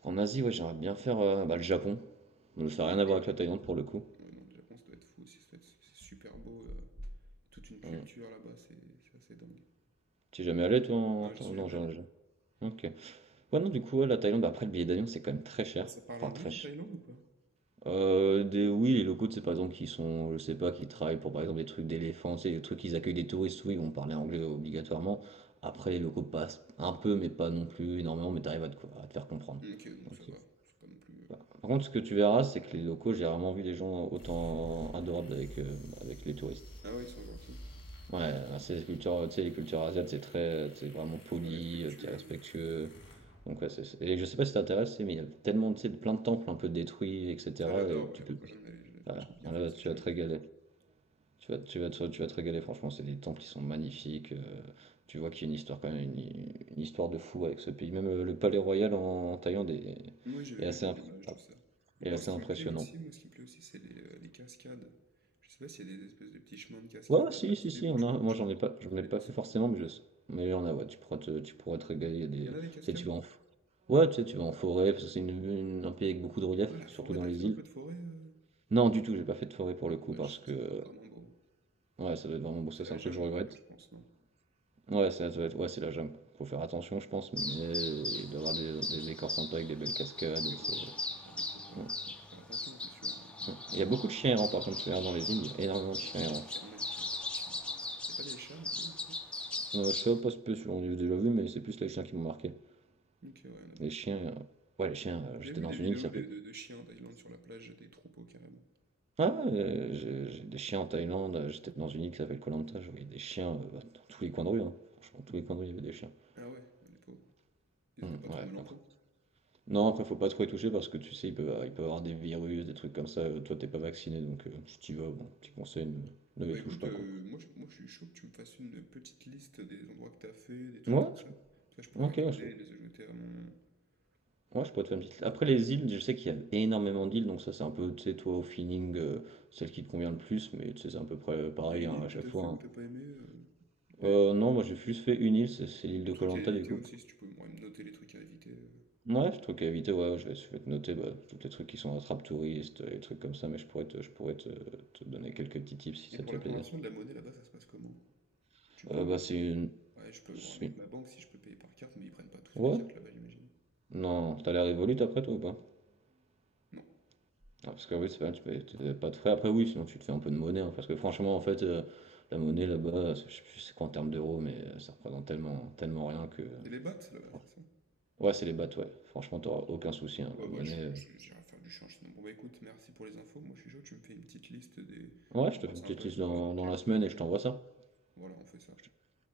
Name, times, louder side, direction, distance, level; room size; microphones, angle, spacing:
voice 1, 0.0-2.0 2.6-4.1 7.8-8.1 10.3-12.0 12.6-13.2 13.5-15.9 16.2-16.7 17.8-29.6 31.3-36.6 38.1-42.9 43.5-48.1 49.1-50.4 51.5-60.1 60.6-60.9 62.0-62.9 67.1-70.0 70.3-72.5 72.9-73.2 73.9-77.6 78.7-80.8 82.0-83.5 84.9-90.9 91.7-91.9 93.5-96.4 99.7-102.6 103.8-104.5 104.8-106.0 109.2-114.8 115.1-116.1 118.0-118.5 119.7-126.9 130.9-131.1 132.0-132.5 134.5-142.1 142.3-142.6 144.0-146.8 149.1-156.2 156.5-156.6 158.9-159.7 160.4-160.7 162.6-162.9 163.9-165.6 167.6-176.6 178.2-181.0 185.3-187.6, right 4 dB, 30° right, 0.3 m, -34 dB
voice 2, 2.8-3.4 4.2-7.1 7.5-9.6 11.2-11.9 15.8-17.2 29.6-30.5 30.8-31.4 36.8-37.9 41.4-42.4 47.6-50.1 60.2-61.6 62.0-64.9 65.4-67.2 67.7-68.2 69.0-69.5 72.4-73.1 76.7-78.4 79.9-81.3 82.8-84.1 90.2-90.9 91.3-94.0 96.0-97.8 98.1-99.2 103.2-103.9 105.4-108.6 116.3-117.3 118.0-118.8 126.5-130.9 131.2-131.3 131.7-133.6 141.7-143.5 144.0-144.2 146.0-148.8 156.1-158.0 158.8-159.2 160.0-163.5 166.7-166.9 176.6-177.7 180.3-187.4 188.2-188.8, right 1 dB, 45° right, 1.0 m, -47 dB
sound 1, 34.2-44.1, left 1 dB, 25° left, 2.2 m, -51 dB
sound 2, 87.4-100.2, left 2 dB, 5° left, 0.7 m, -39 dB
16.0 x 6.1 x 7.5 m
head